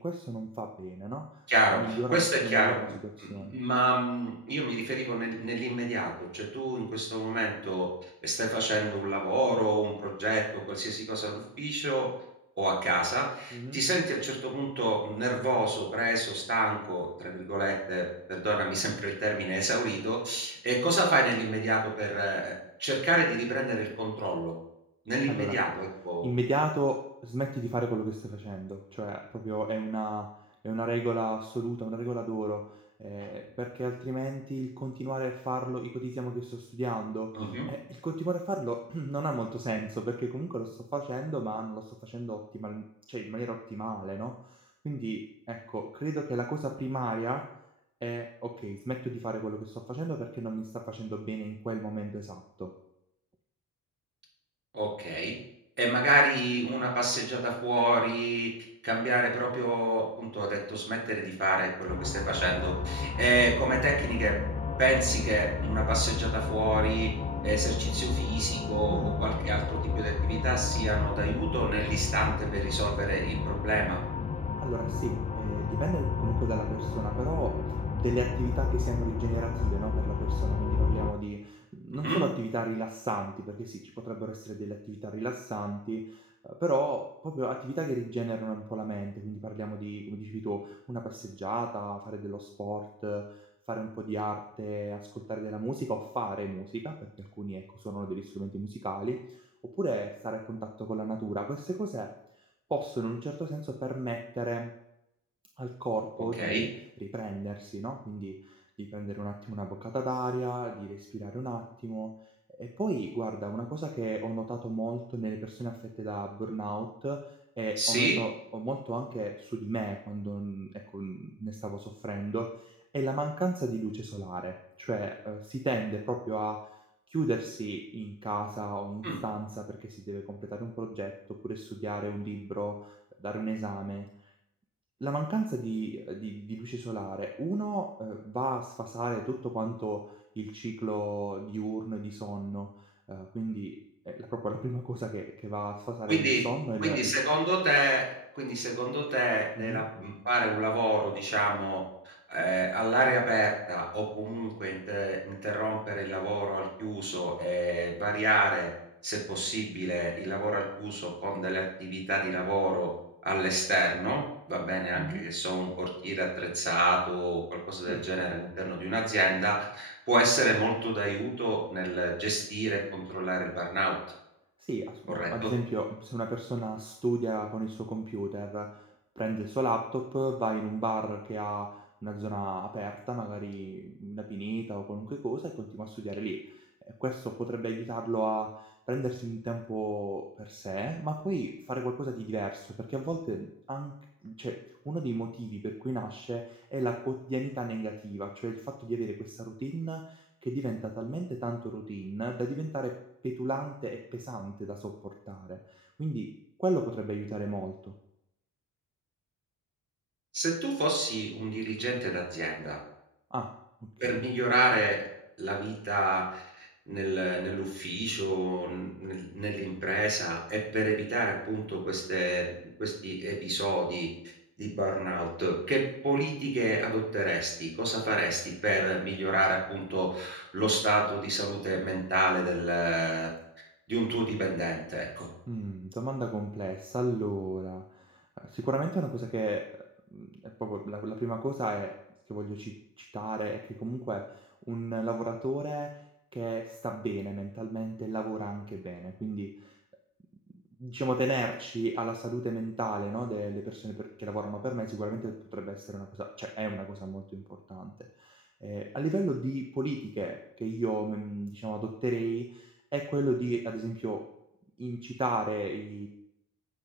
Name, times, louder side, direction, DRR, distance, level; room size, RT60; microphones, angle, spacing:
voice 1, 0.0-1.5 1.7-2.9 3.2-3.5 13.5-13.8 25.3-25.6 26.2-47.5 48.0-52.7 68.9-69.2 74.6-102.4 102.7-104.7 105.6-106.7 107.0-112.1 112.6-126.8 127.1-134.3 135.0-143.8 144.1-147.1 149.6-149.8 164.9-165.3 167.9-168.0 174.6-186.7 187.0-193.9 194.2-194.6 194.8-202.9 203.2-206.3 206.6-207.9 213.3-213.5 214.0-214.2 235.5-239.7 240.1-242.0 242.3-246.1 246.3-249.8 250.8-257.9 258.2-264.3 264.8-266.1, right 2 dB, 15° right, 4 dB, 0.7 m, -34 dB
voice 2, 1.5-2.9 3.2-7.9 8.2-12.1 12.6-22.5 22.8-24.5 25.1-26.3 37.3-37.7 54.7-55.3 55.8-58.5 58.8-64.4 64.8-67.1 67.4-74.0 82.0-82.2 106.4-106.6 117.8-118.2 129.0-129.2 146.1-146.5 146.8-148.0 148.3-158.7 159.0-162.9 163.2-173.9 175.1-175.5 210.3-212.8 214.0-215.0 215.4-222.5 222.8-224.3 224.6-233.3 233.9-235.3, right 2 dB, 30° right, -1 dB, 3.0 m, -29 dB
sound 1, 61.9-81.1, left 5 dB, 20° left, 0.4 m, -31 dB
8.1 x 6.9 x 5.7 m, 0.81 s
cardioid pair, 130°, 34 cm